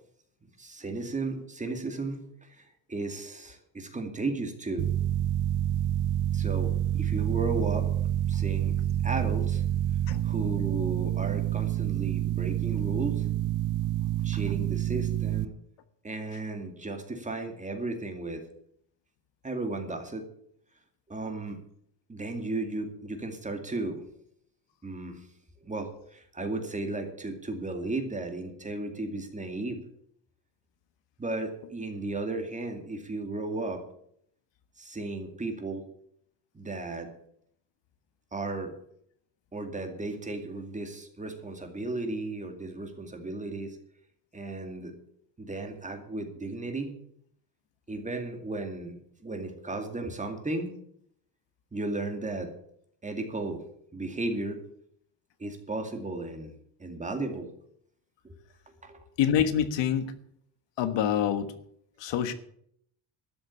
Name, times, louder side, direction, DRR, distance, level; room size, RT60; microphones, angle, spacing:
voice 1, 0.6-2.6 2.9-4.9 6.3-7.9 8.3-8.8 9.0-9.6 10.2-13.3 14.2-15.5 16.0-18.4 19.4-20.3 21.1-21.6 22.1-24.0 24.8-25.2 25.6-29.8 31.2-33.8 34.8-35.8 36.5-37.1 38.3-38.7 39.5-43.8 44.3-45.0 45.4-47.0 47.9-50.7 51.7-52.5 53.0-53.6 53.9-54.6 55.4-56.5 56.8-57.5 58.2-58.4 58.8-59.1, right 2 dB, 15° right, 5 dB, 2.3 m, -34 dB
sound 1, 4.8-15.5, right 12 dB, 40° right, 0.7 m, -28 dB
voice 2, 59.2-60.1 60.8-61.5 62.0-62.3, left 9 dB, 70° left, 10 dB, 1.4 m, -26 dB
12.5 x 7.9 x 8.6 m, 0.68 s
cardioid pair, 135°, 45 cm